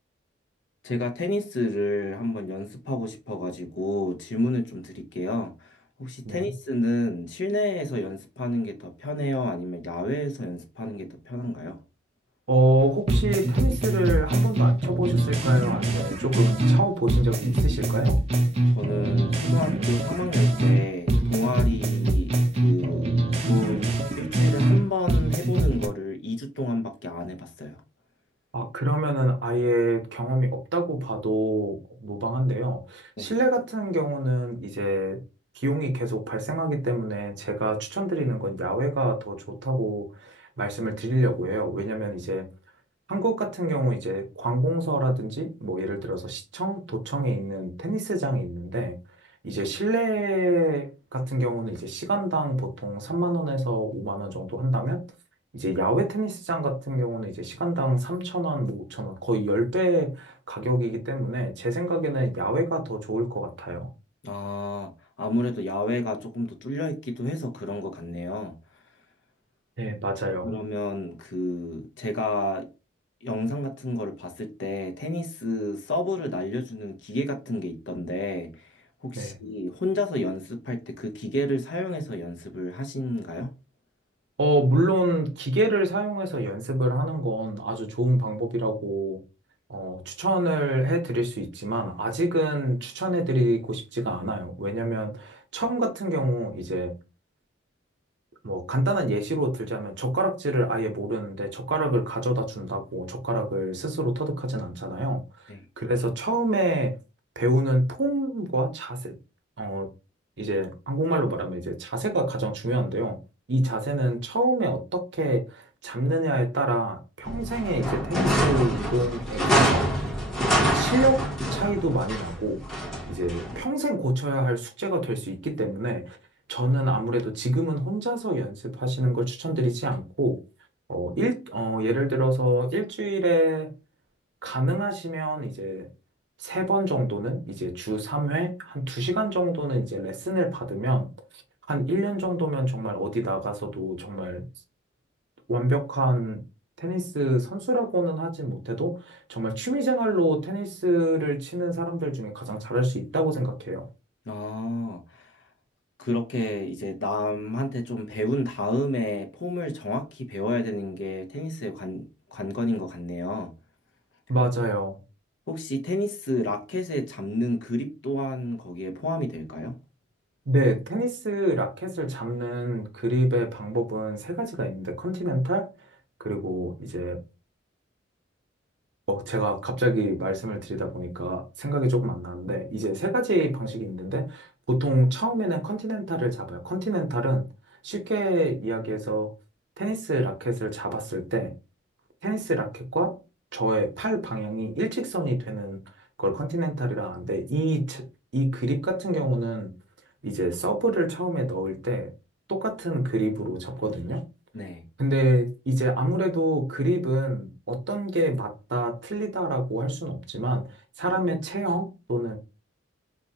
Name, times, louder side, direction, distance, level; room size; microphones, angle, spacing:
voice 1, 0.8-11.8 18.7-22.3 22.6-23.1 23.4-23.8 24.2-27.8 33.2-33.3 64.2-64.9 65.2-68.5 70.4-72.7 73.2-78.7 79.0-83.5 105.5-105.6 154.3-155.3 156.0-163.5 165.5-169.8 204.5-204.8, left 1 dB, 75° left, 0.7 m, -30 dB
voice 2, 12.5-18.2 28.5-35.2 35.6-42.5 43.1-49.0 49.4-55.0 55.5-63.9 69.8-70.5 79.1-79.3 84.4-89.2 89.7-96.9 98.4-105.2 105.8-107.0 107.4-109.2 109.6-109.9 110.4-113.2 113.5-119.9 120.5-121.2 121.5-122.6 123.1-126.2 126.5-130.4 130.9-133.7 134.4-135.9 136.4-141.1 141.7-144.5 145.5-146.4 146.8-153.9 164.3-165.0 170.5-175.7 176.2-177.2 179.1-187.5 187.8-189.3 189.8-191.5 192.2-193.2 193.5-195.8 196.2-198.0 198.3-199.7 200.2-202.1 202.5-204.2 205.0-210.6 211.0-212.4, right 1 dB, 65° right, 0.7 m, -26 dB
sound 1, 12.8-12.9 13.1-16.8 17.1-20.8 21.1-24.8 25.1-25.9, right 1 dB, 35° right, 0.5 m, -23 dB
sound 2, 117.3-123.6, equal, ahead, 0.6 m, -26 dB
4.0 x 2.5 x 2.7 m
head